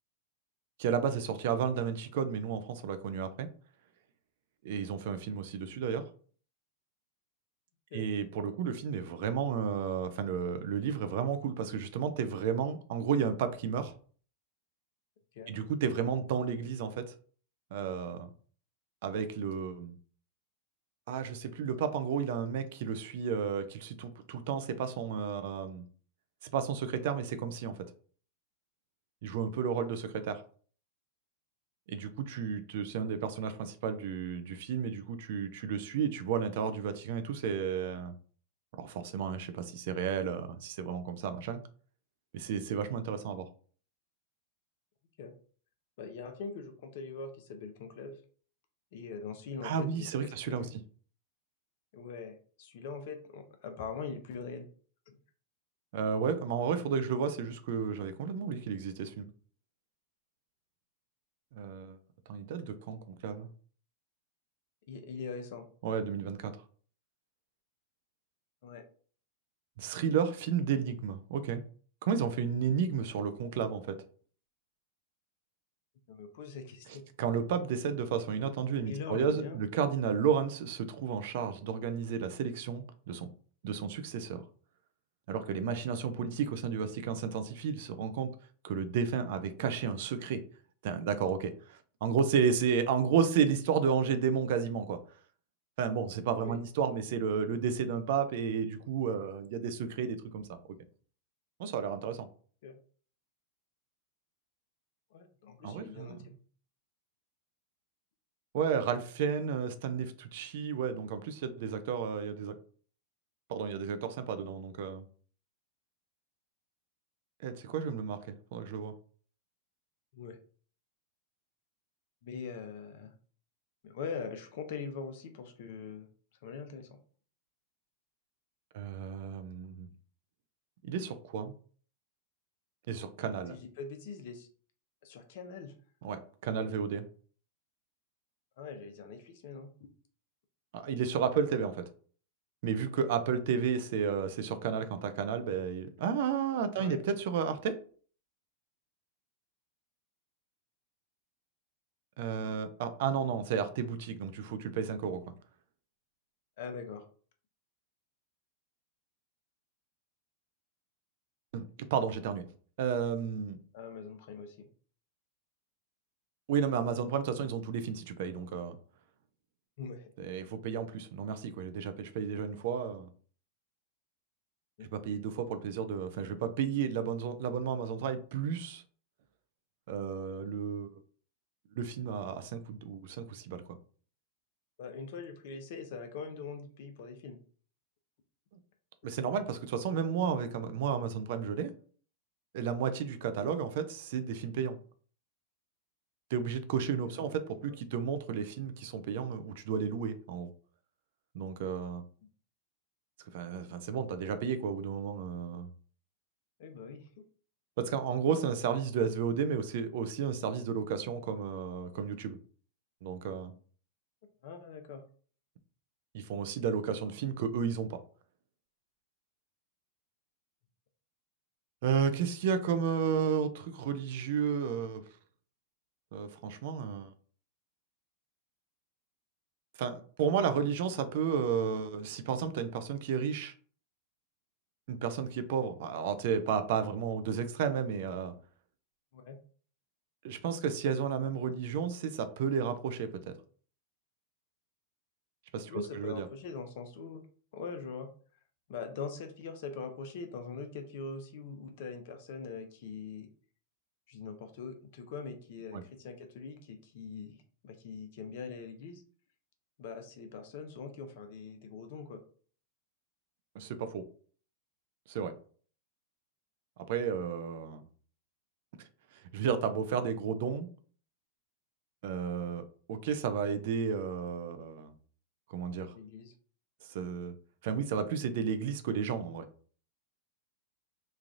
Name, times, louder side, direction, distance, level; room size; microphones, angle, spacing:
voice 1, 0.8-3.5 4.6-6.1 7.9-13.9 15.5-17.1 17.7-18.3 19.0-20.0 21.1-25.8 26.4-27.8 29.2-30.4 31.9-38.1 38.8-41.6 42.3-43.5 49.6-50.7 55.9-59.3 61.5-62.0 62.3-63.5 65.8-66.5 69.8-71.6 72.0-74.0 77.2-83.3 83.6-84.4 85.3-88.3 88.6-90.4 90.8-95.0 95.8-100.6 101.6-102.3 105.6-106.2 108.5-112.6 113.5-115.0 117.4-118.2 118.5-118.9 128.7-129.9 130.8-131.5 132.9-133.5 136.0-137.1 140.7-141.8 142.6-147.8 152.2-155.2 161.5-162.4 162.8-163.6 166.5-168.8 170.2-173.1 174.9-178.8 179.9-180.9 181.8-183.6 189.0-191.7 192.5-194.8 196.3-200.5 201.3-202.1 203.3-205.7 207.8-212.4 213.0-213.5 216.1-218.0 221.8-225.0 226.1-227.1 229.8-233.5 234.9-238.4 240.2-243.1 245.5-246.3 255.7-255.8 263.5-264.0 265.1-265.3 266.9-267.9 269.1-270.7 272.0-274.9 275.5-276.0 276.9-277.3 277.6-279.5, right 7 dB, 65° right, 0.4 m, -32 dB
voice 2, 46.0-48.2 48.9-50.7 51.9-54.7 55.1-55.2 64.9-65.7 68.6-68.8 76.1-77.0 78.9-79.6 96.4-96.6 102.6-102.8 105.1-106.3 120.1-120.4 122.2-123.1 123.8-126.1 126.4-127.0 133.5-134.5 135.0-135.7 138.6-139.9 146.8-147.0 156.6-157.0 163.7-164.7 169.8-170.1 174.8-175.0 184.8-187.4 197.1-197.3 206.6-207.2 214.4-215.0 239.1-239.4 245.7-247.2 247.5-248.1 248.7-253.3 254.1-259.0 259.8-262.2 275.9-276.3, left 5 dB, 65° left, 0.6 m, -42 dB
3.1 x 2.3 x 2.5 m
hypercardioid pair, 105°, 0 cm